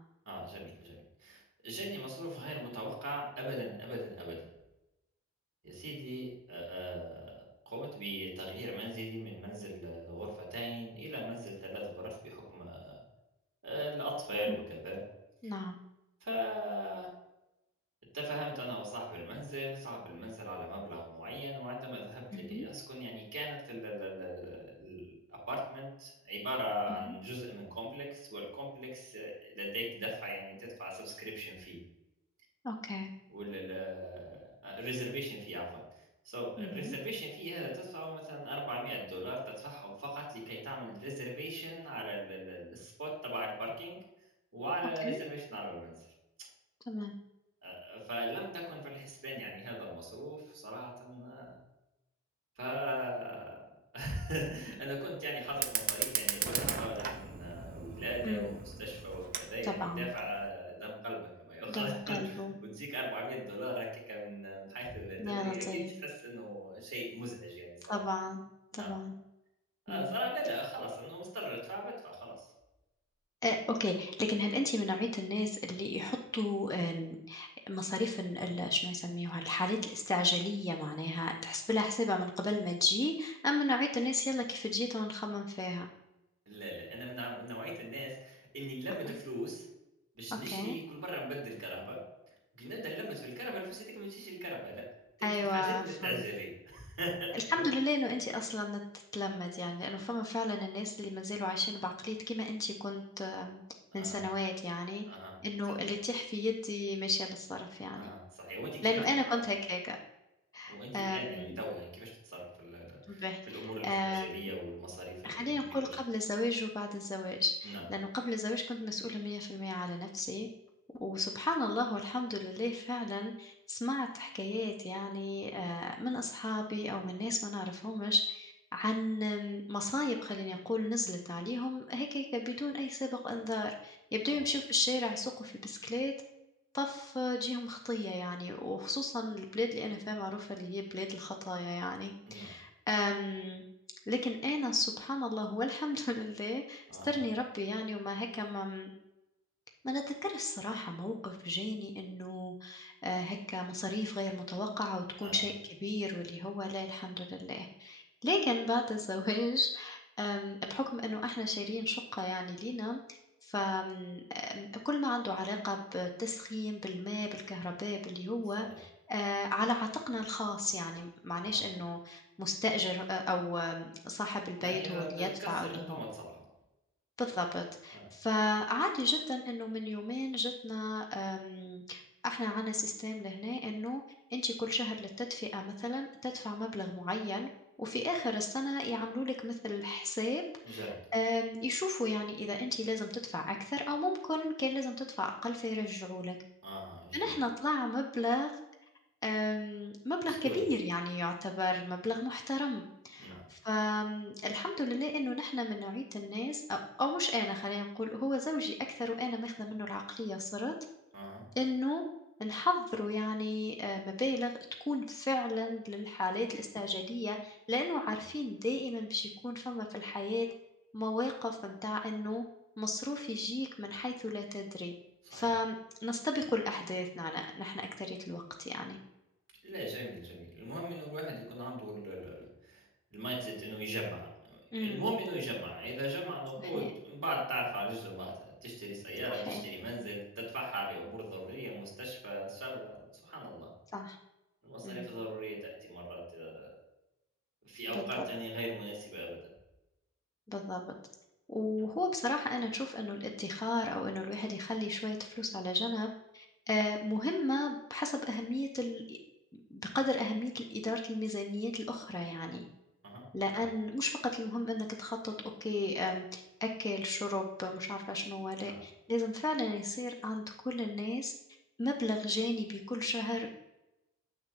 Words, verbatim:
آه جميل، جميل. جاني مصروف غير متوقع أبدًا، أبدًا، أبدًا. يا سيدي آآ قُمت بتغيير منزلي من منزل غرفتين إلى منزل ثلاث غرف بحكم آآ الأطفال وكذا. نعم، فاتفاهمت أنا وصاحب المنزل، صاحب المنزل على مبلغ معيّن، وعندما ذهبت اهم، لكي أسكن يعني كانت ال ال ال ال الApartment عبارة اهم، عن جزء من complex والcomplex لديك دفع يعني تدفع subscription fee. أوكي، وال ال الreservation fee عفوًا. so اهم، الreservation fee هذا تدفعه مثلًا أربعمائة دولار تدفعهم فقط لكي تعمل reservation على ال ال الspot تبع الparking وعلى أوكي، reservation على المنزل. تمام، آآ، فلم تكن في الحسبان يعني هذا المصروف صراحةً. آه، ف أنا كنت يعني حاطط مصاريف يعني كلها رايح من آه، ولادة إمم، ومستشفى وكذا يعني طبعًا، دافع آه، دم قلبك كما دم يُقال قلبه، وتجيك أربعمائة دولار هكاك من من حيث لا يا تدري أكيد لطيف، تحس إنه شيء مزعج يعني صراحة. طبعًا، آه، طبعًا، آه إمم. صراحة لا، لا خلاص إنه مضطر أدفع بادفع خلاص. آآ أوكي، لكن هل أنتِ من نوعية الناس اللي يحطّوا آمم مصاريف ال ال شنو يسميوها، الحالات الاستعجالية معناها تحسب لها حسابها من قبل ما تجي، أم من نوعية الناس يالّا كيف جيت ونخمم فيها؟ لا، لا أنا من نوع من نوعية الناس إني نلمّت اهم، فلوس باش أوكي، نشري كل مرة نبدل كرهبة، وكي نبدا نلمّس في الكرهبة الفلوس هاذيك ما تجيش الكرهبة لأ، تمشي في الحاجات أيوه فهمت. الاستعجالية. الحمد لله إنه أنتِ أصلًا تتلمّد يعني، لإنه فما فعلًا الناس اللي ما زالوا عايشين بعقلية كيما أنتِ كنت آمم من آه، سنوات يعني، أها، إنه اللي صحيح، يطيح في يدي ماشية للصرف يعني، أها، صحيح. وأنتِ لإنه كيفاش أنا كنت تتصرّفي؟ هكاكا. وأنتِ الآن يعني آمم توا يعني كيفاش تتصرّفي في ال ال به في الأمور الاستعجالية آمم والمصاريف خلّيني نقول الكبيرة؟ قبل الزواج وبعد الزواج، نعم، لأنه قبل الزواج كنت مسؤولة مية في المية على نفسي، وسبحان الله والحمد لله فعلًا سمعت حكايات يعني آآ من أصحابي أو من ناس ما نعرفهمش عن آمم مصايب خلّيني أقول نزلت عليهم هيك هيك بدون أي سابق إنذار، يبداو يمشيو آه، في الشارع يسوقوا في البسكليت طَف تجيهم خطية يعني، وخصوصًا البلاد اللي أنا فيها معروفة اللي هي بلاد الخطايا يعني. نعم، آمم، لكن أنا سبحان الله والحمد لله أها، سترني ربي يعني وما هيك ما ما نتذكرش الصراحة موقف جاني إنه آآ، هيك مصاريف غير متوقعة وتكون آه، شيء كبير واللي هو لا الحمد لله. لكن بعد الزواج آمم، بحكم إنه إحنا شايرين شقة يعني لينا، فآمم، آمم، كل ما عنده علاقة بالتسخين، بالماء، بالكهرباء، باللي هو صحيح، آآ، على عاتقنا الخاص يعني، معناش آه، إنه مستأجر أ أو آمم، صاحب البيت هو يعني ت اللي يدفع أو تكسّوا اللي هو أنتم وتصلّحوا. بالضبط. آه، فعادي جدًا إنه من يومين جاتنا آمم، إحنا عندنا سيستم لهنا إنه أنتِ كل شهر للتدفئة مثلًا تدفع مبلغ معيّن، وفي آخر السنة يعملوا لك مثل حساب جميل، آمم، يشوفوا يعني إذا أنتِ لازم تدفع أكثر أو ممكن كان لازم تدفع أقل فيرجعوا لك. أها، جميل، فنحن طلع مبلغ آمم، مبلغ أسطوري، كبير يعني يعتبر مبلغ محترم. نعم، فآمم، الحمد لله إنه نحن من نوعية الناس أو أو مش أنا خلّينا نقول، هو زوجي أكثر وأنا ماخذة منه العقلية صِرت، أها، إنه نحضّروا يعني آآ، مبالغ تكون فعلًا للحالات الاستعجالية، لإنه عارفين دائمًا باش يكون فما في الحياة مواقف متاع إنه مصروف يجيك من حيث لا تدري، صحيح. فنستبق الأحداث نعن نحن أكترية الوقت يعني. لا جميل، جميل. المهم إنه الواحد يكون عنده ال ال الmindset إنه يجمّع، إمم، المهم إنه يجمّع، إذا جمّع صحيح، نقود من بعد تعرف على رجل بعضها، تشتري سيارة، صحيح، تشتري منزل، تدفعها لأمور ضرورية، مستشفى، شغلة، سبحان الله. صح، إمم، المصاريف الضرورية تأتي مرات آه، في أوقات بالضبط. يعني غير مناسبة أبدًا. بالضبط. نعم، وهو بصراحة أنا نشوف إنه الادّخار أو إنه الواحد يخلّي شوية فلوس على جنب آآ مهمة بحسب أهمية ال بقدر أهمية ال إدارة الميزانيات الأخرى يعني، أها، لأن مش فقط المهم إنك تخطّط أوكي آمم أكل، شرب، مش عارفة شنو، لأ، نعم، لازم فعلًا يصير عند كل الناس مبلغ جانبي كل شهر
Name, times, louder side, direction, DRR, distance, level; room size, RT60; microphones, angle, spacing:
voice 1, 0.3-4.4 5.6-13.0 13.6-15.0 15.4-15.5 16.2-17.1 18.1-31.8 33.3-35.8 36.2-44.0 44.5-45.9 47.6-51.6 52.6-53.6 53.9-68.0 68.7-68.9 69.9-72.5 86.5-89.7 90.1-92.0 92.6-94.8 95.2-97.7 103.9-104.2 105.1-105.3 107.9-109.0 110.7-115.7 117.6-117.8 134.3-134.5 142.3-142.5 146.9-147.1 155.2-155.4 168.6-168.8 171.4-171.6 174.6-176.4 177.9-178.0 190.6-190.9 196.6-197.3 200.3-200.6 203.2-203.4 211.1-211.4 225.2-225.5 229.6-243.7 244.6-246.7 247.6-249.4 263.0-263.3 263.5-263.6 268.6-268.8, right 1 dB, 70° right, -2 dB, 2.3 m, -40 dB
voice 2, 15.4-15.8 22.3-22.7 32.6-33.1 36.6-36.9 45.0-45.2 46.9-47.1 58.2-58.5 59.6-60.1 61.7-62.6 65.2-65.9 67.9-68.4 68.7-69.1 69.9-70.1 73.4-85.9 90.5-90.8 95.2-96.2 97.3-98.8 99.1-103.6 103.9-105.1 105.4-108.1 108.8-110.0 110.5-111.6 113.1-114.5 115.2-120.5 121.0-136.1 136.7-143.6 144.1-148.9 149.8-176.0 177.2-184.0 184.3-187.5 187.8-196.4 197.1-198.5 199.2-210.7 211.6-212.0 212.4-214.5 214.9-220.5 220.9-222.4 222.8-224.9 225.3-225.8 226.0-229.0 234.7-235.1 236.7-236.9 239.3-239.6 243.9-244.2 244.8-245.1 250.5-250.9 251.5-256.1 256.3-259.2 259.5-262.6 263.3-265.3 265.6-271.3 271.8-273.5, left 2 dB, 15° left, 3 dB, 0.6 m, -35 dB
Fire, 55.5-60.5, right 8 dB, 45° right, 0.5 m, -37 dB
8.0 x 6.1 x 2.5 m, 0.90 s
head